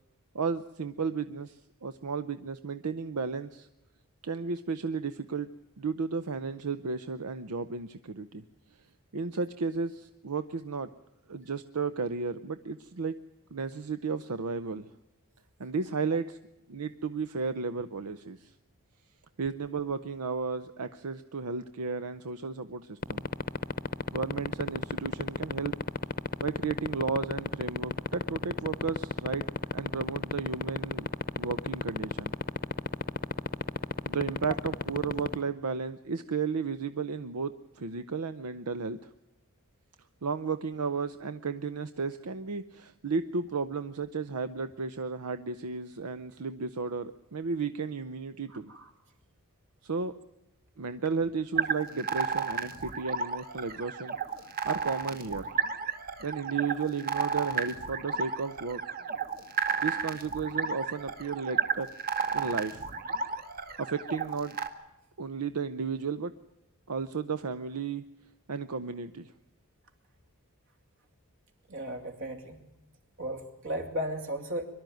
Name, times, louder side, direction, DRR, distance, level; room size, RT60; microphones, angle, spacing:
voice 1, 0.3-3.7 4.2-5.5 5.8-8.4 9.1-10.9 11.3-13.2 13.5-14.8 15.6-16.4 16.7-18.5 19.4-23.2 24.1-25.7 26.4-29.5 29.7-31.1 31.4-32.3 34.1-39.0 40.2-48.7 49.8-50.1 50.8-55.5 56.2-58.8 59.8-61.9 62.3-62.8 63.8-64.6 65.2-66.3 66.9-68.0 68.5-69.3, right 5 dB, 85° right, 12 dB, 0.7 m, -33 dB
sound 1, 23.0-35.3, left 4 dB, 40° left, 0.8 m, -28 dB
voice 2, 48.5-48.9 54.6-54.7 71.7-72.6 73.2-74.6, equal, 60° right, 5 dB, 2.7 m, -36 dB
sound 2, 51.6-64.7, right 5 dB, 40° right, 1.5 m, -32 dB
23.0 x 12.5 x 9.2 m, 0.94 s
head